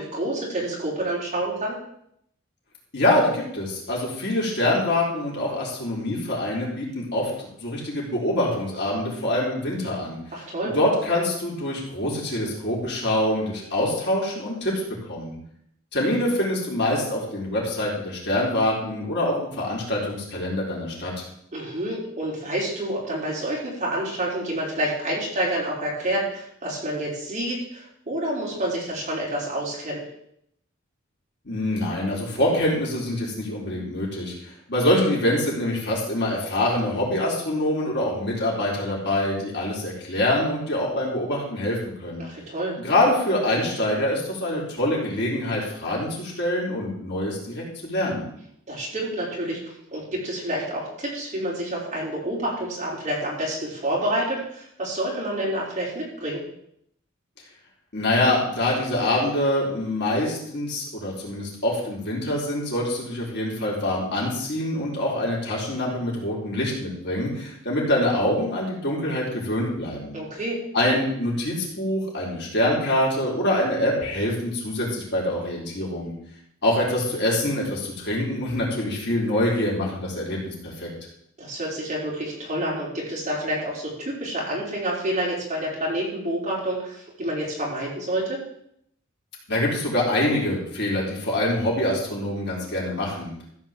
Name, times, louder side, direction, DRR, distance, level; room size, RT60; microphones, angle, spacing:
voice 1, 0.0-1.8 10.3-10.8 21.5-30.0 42.2-42.8 48.7-56.4 70.1-70.6 81.4-88.4, right 1 dB, 35° right, -4 dB, 4.6 m, -28 dB
voice 2, 2.9-10.2 10.6-14.8 15.1-15.3 15.9-21.2 31.4-42.2 42.8-48.3 57.9-70.2 70.7-76.1 76.6-80.9 89.5-93.3, left 1 dB, 55° left, -4 dB, 4.2 m, -25 dB
14.5 x 5.5 x 7.4 m, 0.72 s
head